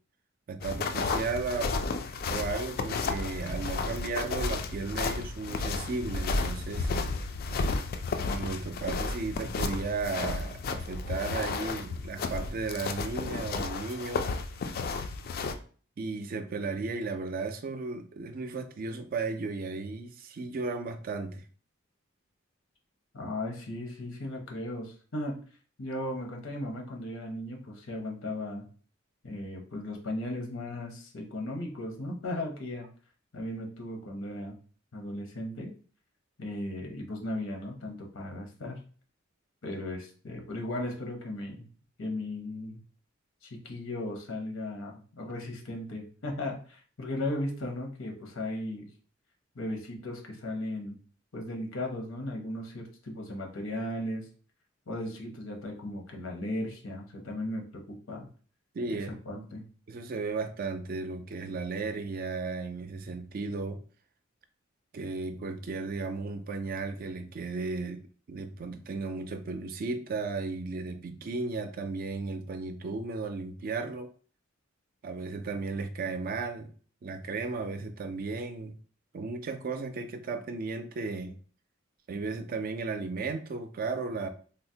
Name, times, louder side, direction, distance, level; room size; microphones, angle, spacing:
voice 1, 0.5-1.7 2.3-6.9 8.2-14.3 16.0-21.4 58.7-59.5 59.9-63.8 64.9-68.0 68.3-74.1 75.0-76.7 77.0-78.8 79.1-81.4 82.1-84.3, right 4 dB, 45° right, 0.4 m, -35 dB
sound 1, 0.6-15.5, left 3 dB, 50° left, 0.3 m, -32 dB
voice 2, 23.1-25.4 25.8-28.6 29.2-32.9 33.3-34.5 34.9-35.7 36.4-38.8 39.6-41.7 42.0-42.8 43.4-48.9 49.5-51.0 51.3-54.2 54.9-58.3 58.9-59.0 59.3-59.6, left 1 dB, 85° left, 0.9 m, -36 dB
3.8 x 2.0 x 2.7 m
head